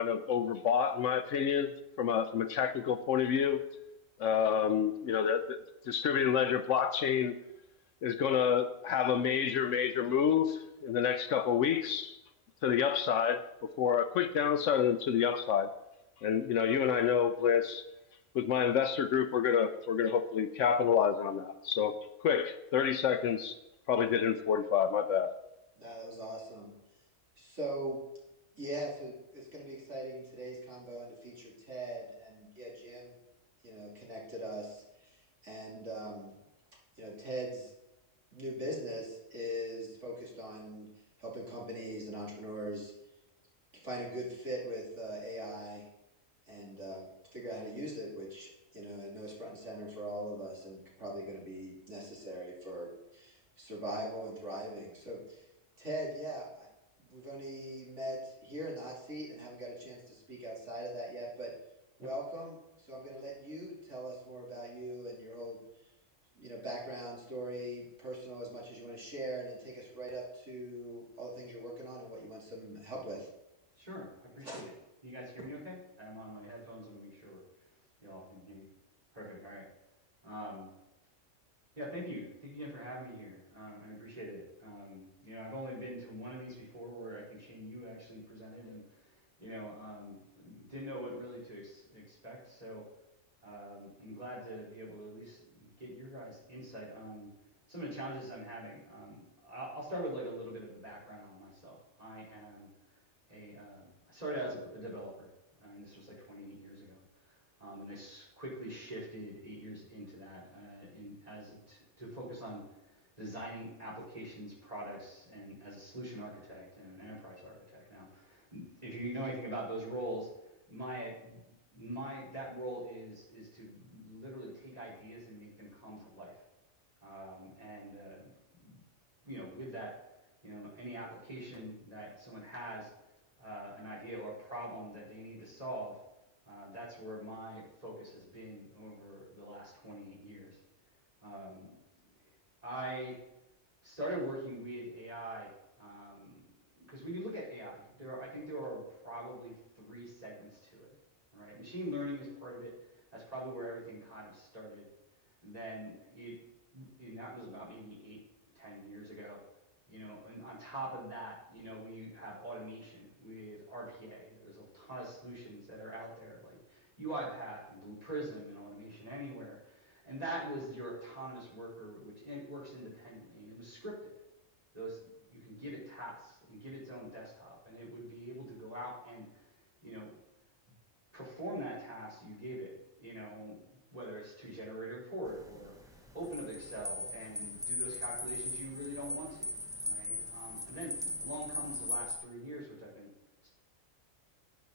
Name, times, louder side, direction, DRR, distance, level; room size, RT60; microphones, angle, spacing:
voice 1, 0.0-1.7 2.0-3.7 4.2-5.6 5.9-7.3 8.0-12.2 12.6-13.4 13.8-15.7 16.2-17.8 18.3-21.9 22.2-23.6 23.9-25.3, left 8 dB, 70° left, 10 dB, 0.9 m, -28 dB
voice 2, 25.8-26.7 27.4-28.0 28.5-33.1 33.6-35.2 35.4-36.3 37.0-37.7 38.3-40.9 41.2-42.9 43.8-45.9 46.5-55.4 55.8-56.7 57.0-61.5 62.0-65.6 66.4-73.3 74.4-74.6, right 1 dB, 60° right, -5 dB, 3.7 m, -41 dB
voice 3, 73.8-74.7 75.0-77.4 78.0-78.6 79.1-79.7 80.2-80.7 81.8-88.8 89.4-92.8 93.4-97.3 97.7-102.7 103.3-105.3 105.6-107.3 107.6-120.3 120.7-126.3 127.0-128.8 129.2-129.9 130.4-132.9 133.4-136.0 136.5-140.6 141.2-142.3 142.6-143.2 143.8-145.5 145.8-150.9 151.3-152.7 153.1-154.9 155.4-156.4 156.7-158.2 158.5-159.4 159.9-174.1 174.7-175.0 175.3-179.5 179.8-180.2 181.1-185.7 186.1-189.5 189.8-190.9 191.2-193.1 193.4-193.5, right 1 dB, 30° right, -6 dB, 4.5 m, -44 dB
sound 1, 185.3-192.2, left 2 dB, 5° right, 0.8 m, -38 dB
11.0 x 9.6 x 4.1 m, 0.91 s
omnidirectional pair, 1.4 m